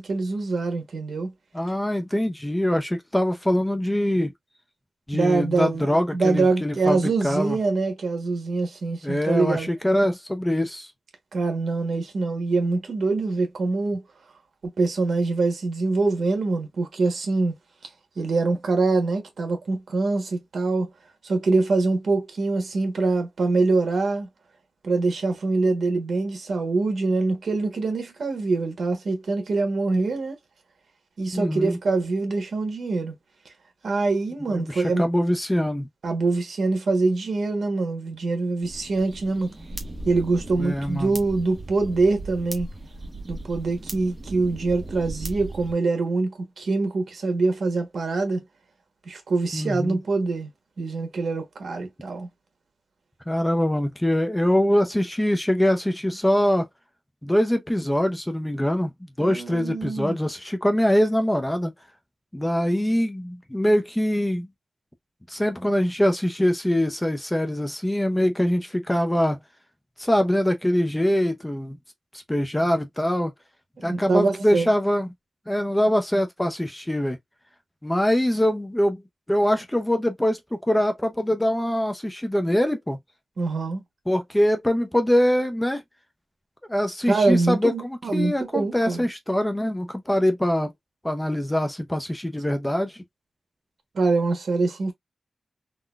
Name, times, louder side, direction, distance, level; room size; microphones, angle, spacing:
voice 1, 0.0-1.3 5.1-5.8 6.1-9.7 11.3-14.0 14.8-17.5 18.2-20.9 21.2-24.3 24.8-30.3 31.2-33.1 33.8-35.0 36.0-39.5 40.1-42.7 43.3-48.4 49.1-50.5 50.8-52.3 59.2-60.2 73.8-74.7 83.4-83.8 87.1-89.1 93.9-94.9, right 3 dB, 70° right, 1.2 m, -24 dB
voice 2, 1.5-4.3 5.1-7.6 9.0-10.9 31.3-31.8 34.5-35.9 40.6-41.2 49.5-50.0 53.3-56.7 57.2-58.9 59.2-61.7 62.3-64.5 65.3-69.4 70.0-71.8 72.3-73.3 73.8-75.1 75.5-77.2 77.8-79.0 79.3-83.0 84.1-85.8 86.7-90.7 91.0-93.0, equal, 10° left, 0.5 m, -23 dB
sound 1, 38.6-45.7, right 2 dB, 25° right, 0.9 m, -37 dB
3.8 x 2.1 x 2.4 m
wide cardioid pair, 155°, 0 cm